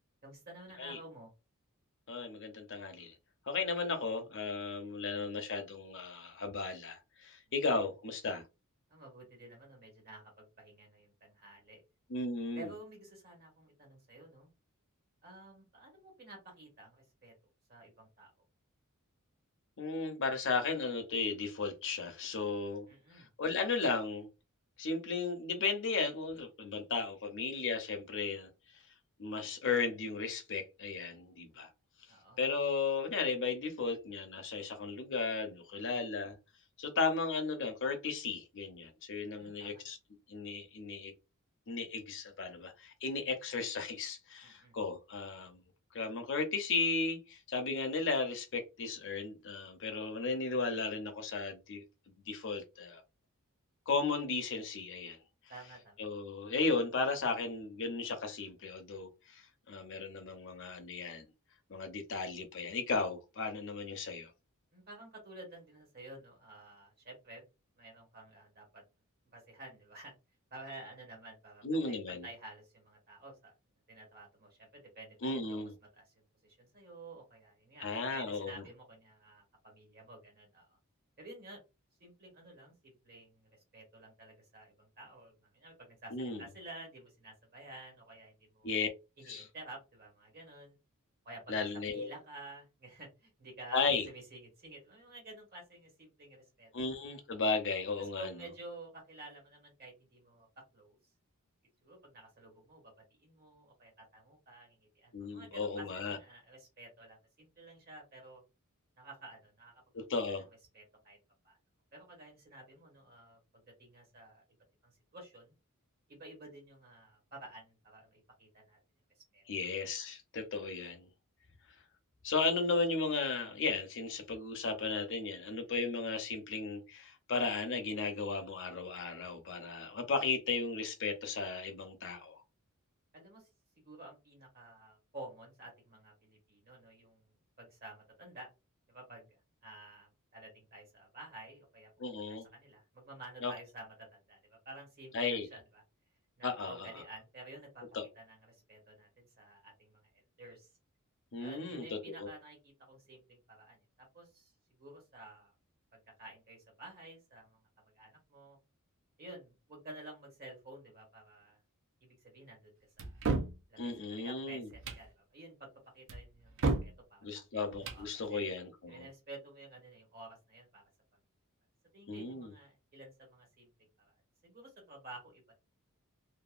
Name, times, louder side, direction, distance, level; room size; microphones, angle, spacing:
voice 1, 0.2-1.3 8.9-11.8 12.5-14.5 15.2-17.3 17.7-18.3 22.9-23.3 32.1-32.4 39.4-39.8 44.4-44.7 55.5-56.0 64.7-67.4 67.8-68.8 69.3-70.1 70.5-73.5 73.9-76.0 76.4-80.8 81.2-81.6 82.0-88.7 89.2-90.8 91.2-96.7 98.1-100.5 100.7-101.0 101.8-108.4 109.0-109.8 110.7-111.2 111.4-111.6 111.9-114.4 114.8-115.5 116.1-118.8 119.1-119.4 133.1-133.5 133.8-138.5 138.9-139.3 139.6-141.9 142.3-145.8 146.4-147.9 148.1-150.7 151.4-154.5 154.8-155.5 155.9-157.6 157.9-158.6 159.2-161.6 162.0-163.1 163.7-165.7 165.9-167.6 167.9-168.5 168.9-170.8 171.9-173.7 174.0-174.1 174.4-175.5, right 2 dB, 45° right, 1.5 m, -52 dB
voice 2, 2.1-3.1 3.5-8.4 12.1-12.7 19.8-22.9 23.1-24.3 24.8-28.5 29.2-31.7 32.4-36.4 36.8-40.0 40.3-41.1 41.7-45.6 45.9-51.8 52.3-53.0 53.9-55.2 56.0-61.3 61.7-64.3 71.6-72.3 75.2-75.7 77.8-78.6 86.1-86.4 88.6-88.9 89.2-89.5 91.5-92.1 93.7-94.1 96.7-98.3 105.1-106.2 109.9-110.4 119.5-121.1 122.2-132.4 142.0-142.5 143.4-143.5 145.1-145.5 146.4-146.9 147.9-148.0 151.3-152.3 163.8-164.7 167.2-169.1 172.1-172.5, left 4 dB, 60° left, 0.7 m, -35 dB
Ball-bearing latched cupboard door, 163.0-163.6 164.7-165.1 166.1-166.9 167.7-168.0, right 3 dB, 60° right, 0.5 m, -33 dB
2.7 x 2.4 x 2.4 m
head